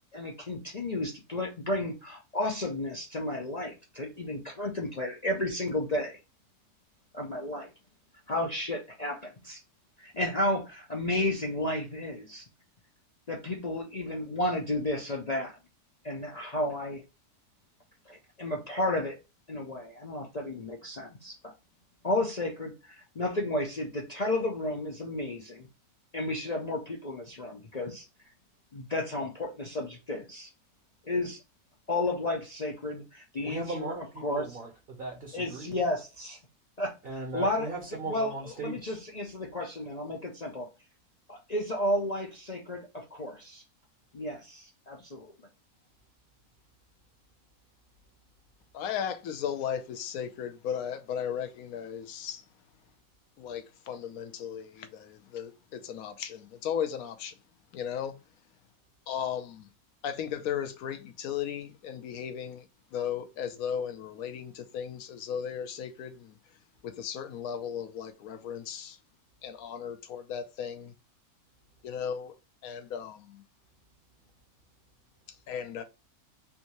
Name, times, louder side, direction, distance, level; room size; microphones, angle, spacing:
voice 1, 0.1-6.2 7.1-7.7 8.3-9.6 10.0-12.5 13.3-15.6 16.0-17.0 18.1-19.2 19.5-21.5 22.0-25.7 26.1-28.1 28.7-30.5 31.1-31.4 31.9-33.9 34.2-34.6 35.3-36.4 36.8-36.9 37.3-37.7 38.1-40.7 41.3-43.6 44.1-45.3, left 1 dB, 50° left, 0.5 m, -32 dB
voice 2, 33.4-35.7 37.0-39.0, right 3 dB, 45° right, 1.0 m, -38 dB
voice 3, 48.7-52.4 53.4-57.4 57.7-58.2 59.1-59.7 60.0-66.3 66.8-69.0 69.4-70.9 71.8-72.4 72.6-73.4 75.5-75.8, left 8 dB, 75° left, 1.0 m, -36 dB
3.4 x 2.7 x 2.9 m
omnidirectional pair, 1.6 m